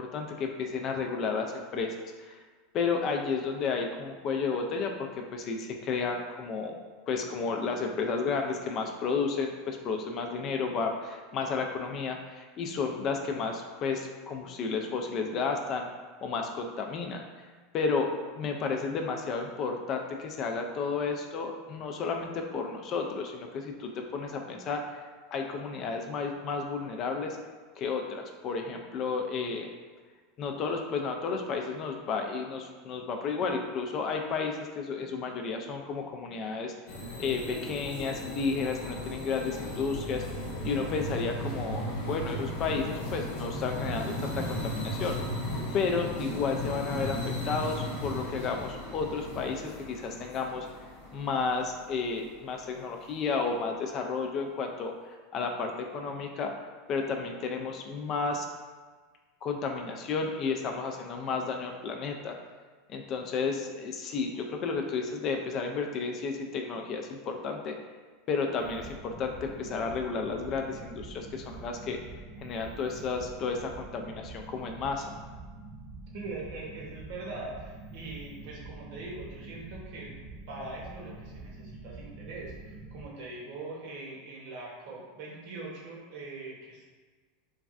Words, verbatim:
importante que empiecen a regular las empresas. Pero ahí es donde hay como un cuello de botella porque pues sí se crean como, pues como las empresas grandes que más producen, pues producen más dinero, va más a la economía y son las que más pues combustibles fósiles gastan o más contaminan. Pero me parece demasiado importante que se haga todo esto, no solamente por nosotros, sino que si tú te pones a pensar, hay comunidades más, más vulnerables que otras. Por ejemplo, eh, no todos los, pues no a todos los países nos va y nos, nos va por igual. Incluso hay países que su- en su mayoría son como comunidades eh, pequeñas, indígenas, que no tienen grandes industrias. Y uno pensaría como, bueno, esos países pues no están generando tanta contaminación, pero igual se van a ver afectados por lo que hagamos otros países que quizás tengamos más, eh, más tecnología o más desarrollo en cuanto a la parte económica, pero también tenemos más contaminación y estamos haciendo más daño al planeta. Entonces, eh, sí, yo creo que lo que tú dices de empezar a invertir en ciencia y tecnología es importante, pero también es importante empezar a regular las grandes industrias que son las que generan todas estas, toda esta contaminación como en masa. Sí, e- e- eso es verdad. Y pues como te digo, yo siento que para esto lo que se necesita es interés. Como te digo, eh, en la COP veintiocho, eh, que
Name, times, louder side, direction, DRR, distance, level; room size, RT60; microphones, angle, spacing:
voice 1, 0.0-2.0 2.3-2.4 2.7-6.8 7.1-15.9 16.2-17.2 17.7-18.1 18.4-24.8 25.3-27.4 27.8-29.7 30.4-36.7 37.2-40.2 40.6-45.1 45.7-50.7 51.1-54.9 55.3-56.5 56.9-58.5 59.4-62.4 62.9-67.8 68.3-72.0 72.4-75.1, left 4 dB, 45° left, 3 dB, 0.4 m, -32 dB
sound 1, 36.9-52.2, left 1 dB, 80° left, 0.8 m, -36 dB
sound 2, 68.6-83.1, right 3 dB, 30° right, 0.5 m, -46 dB
voice 2, 76.1-80.1 80.5-86.9, right 2 dB, 65° right, -3 dB, 0.8 m, -42 dB
3.2 x 2.2 x 2.5 m, 1.4 s
hypercardioid pair, 100°, 0 cm